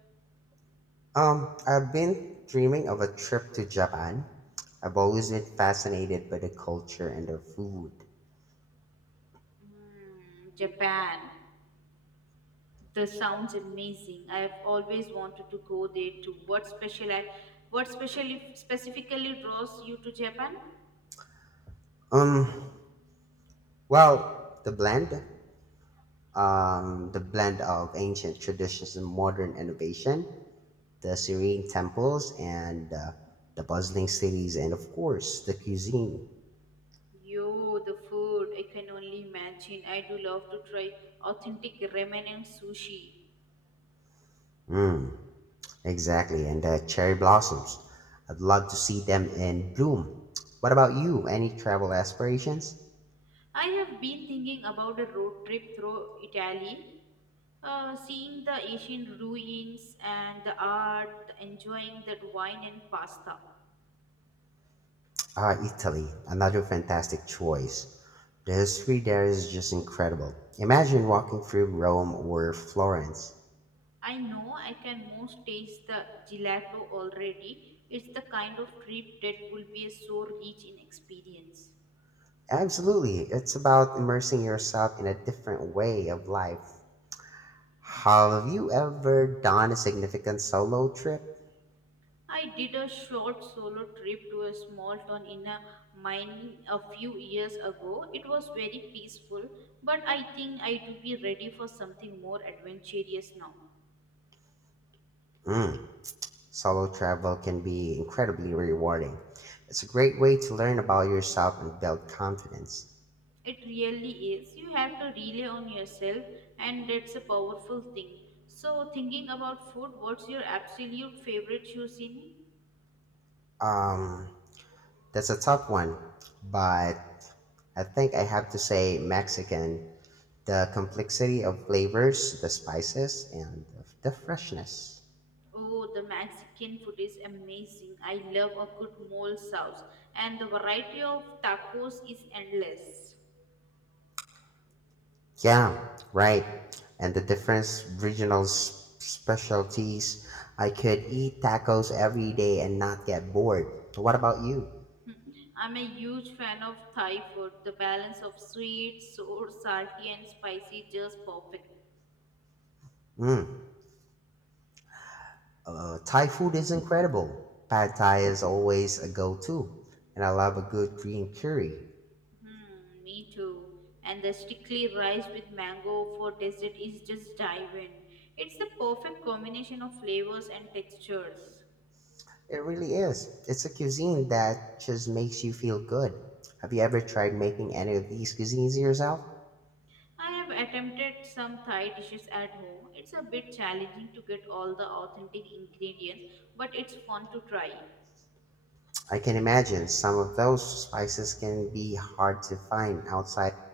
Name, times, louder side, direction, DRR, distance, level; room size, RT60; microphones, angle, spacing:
voice 1, 1.1-2.2 2.5-4.2 4.8-7.9 22.1-22.7 23.9-24.2 24.6-25.2 26.3-30.2 31.0-33.1 33.6-36.2 44.7-45.1 45.8-47.8 48.3-50.1 50.6-52.7 65.4-67.8 68.5-73.3 82.5-86.6 87.2-87.5 87.8-91.2 105.4-105.8 106.5-112.8 123.6-124.3 125.1-126.0 126.4-126.9 127.8-129.8 130.5-135.0 145.4-145.8 146.1-146.4 146.7-148.7 149.0-153.7 153.9-154.7 163.2-163.5 164.9-165.3 165.7-167.3 167.7-169.7 170.2-171.7 182.5-186.1 186.6-189.2 199.1-203.5, right 1 dB, 15° right, 5 dB, 0.9 m, -27 dB
voice 2, 9.8-11.3 13.0-15.3 15.7-17.2 17.7-18.4 18.7-20.6 37.3-40.4 40.7-40.9 41.2-43.1 53.5-56.1 56.3-56.8 57.6-61.1 61.4-63.4 74.0-77.6 77.9-78.0 78.3-80.8 81.1-81.5 92.3-95.6 96.0-99.5 99.8-103.5 113.4-116.2 116.6-118.2 118.6-122.3 135.5-136.3 136.6-139.7 140.1-142.8 155.1-157.5 157.8-158.9 159.2-161.4 172.4-173.7 174.0-178.0 178.4-178.5 178.8-180.7 181.0-181.3 190.2-192.8 193.1-195.3 195.5-196.1 196.6-197.8, right 2 dB, 70° right, 5 dB, 2.5 m, -35 dB
29.0 x 19.0 x 8.9 m, 1.1 s
head